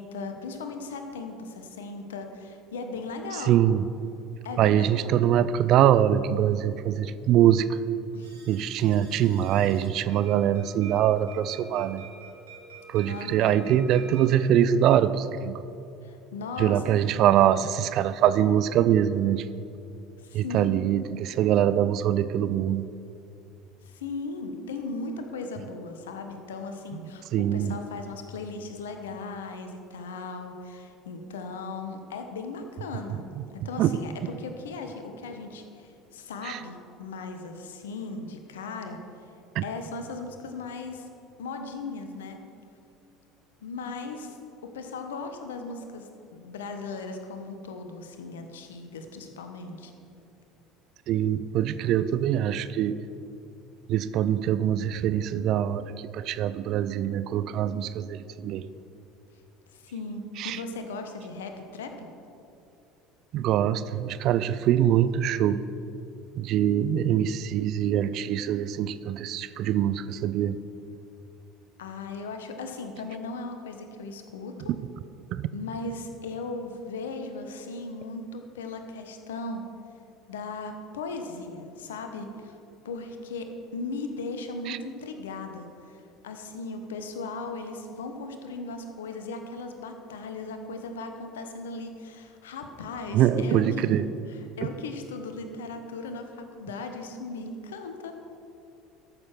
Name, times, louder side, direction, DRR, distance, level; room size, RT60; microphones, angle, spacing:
voice 1, 0.0-3.6 4.4-5.2 8.1-8.3 13.0-13.7 16.0-17.0 20.2-20.8 23.8-33.3 33.6-34.1 34.4-39.0 39.6-41.0 41.4-42.4 43.6-44.4 44.6-49.9 59.7-62.1 71.8-74.7 75.5-79.6 80.3-82.6 82.8-93.9 94.6-98.2, left 3 dB, 75° left, 6 dB, 1.1 m, -37 dB
voice 2, 3.4-3.9 4.6-7.8 8.5-12.1 12.9-15.6 16.6-19.5 20.3-22.9 26.9-27.8 33.6-34.0 36.4-36.6 39.5-39.6 51.1-53.0 53.9-58.7 60.4-60.6 63.3-65.6 66.4-70.6 74.7-74.8 75.3-75.5 84.7-84.8 93.1-94.0, right 10 dB, 50° right, 15 dB, 0.4 m, -23 dB
sound 1, 8.2-14.3, right 4 dB, 75° right, 2.2 m, -47 dB
13.5 x 6.9 x 5.9 m, 2.6 s
figure-of-eight pair, 65°, 0 cm